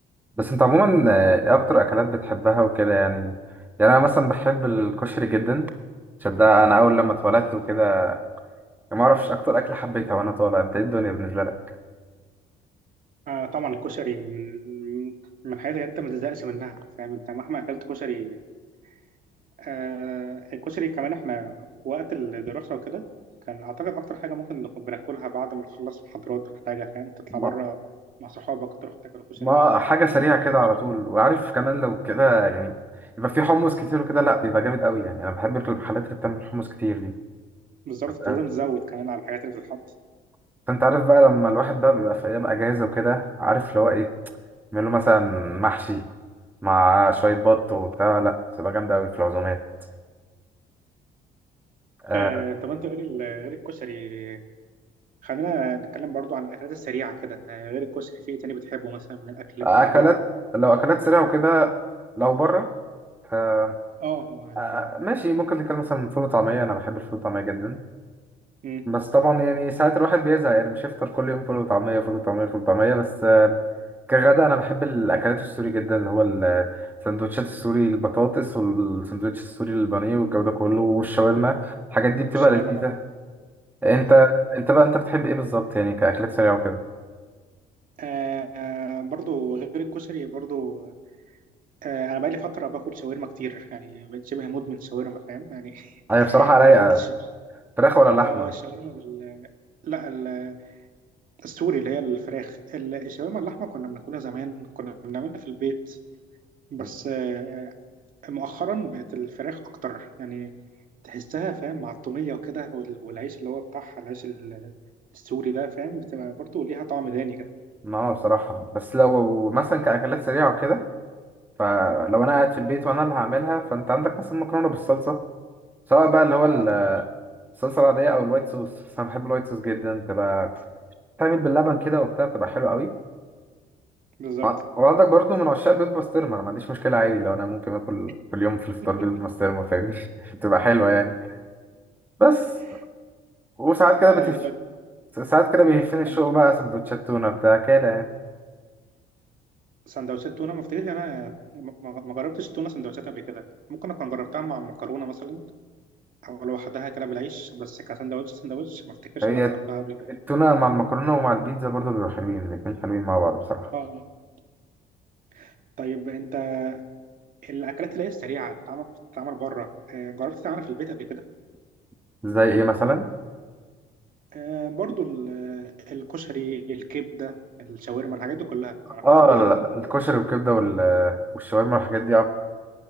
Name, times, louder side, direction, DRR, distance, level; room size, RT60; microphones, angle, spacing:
voice 1, 0.4-3.4 3.8-5.7 6.2-8.2 8.9-11.5 27.3-27.5 29.4-32.7 33.2-37.1 38.2-38.4 40.7-44.1 44.7-46.0 46.6-49.6 52.0-52.4 59.6-60.2 60.5-61.7 62.2-62.7 63.3-63.7 64.6-67.8 68.9-73.6 74.1-82.9 83.8-86.8 96.1-97.0 97.8-98.5 117.8-120.8 121.6-125.2 125.9-127.0 127.6-128.7 129.0-130.5 131.2-132.9 134.4-141.1 142.2-142.5 143.6-144.4 145.2-148.1 159.2-159.5 160.1-163.7 172.2-173.1 179.0-182.2, right 2 dB, 10° right, 5 dB, 1.5 m, -21 dB
voice 2, 13.3-15.1 15.4-18.4 19.6-21.6 21.8-23.0 23.5-27.8 28.2-29.5 30.3-30.6 37.9-39.8 52.1-54.4 55.2-60.1 64.0-64.9 68.6-68.9 82.3-82.7 84.1-84.2 88.0-90.9 91.8-97.1 98.2-99.5 99.8-100.8 101.4-106.0 106.7-107.7 108.2-110.5 111.0-114.7 115.1-117.5 126.5-126.9 134.2-134.5 138.8-139.2 144.2-144.5 145.7-146.2 149.9-153.4 153.7-155.4 156.2-160.1 163.7-164.0 165.3-166.8 167.4-168.9 169.1-171.2 174.3-179.6, right 7 dB, 55° right, 6 dB, 2.2 m, -32 dB
20.0 x 17.0 x 9.8 m, 1.5 s
cardioid pair, 110°, 17 cm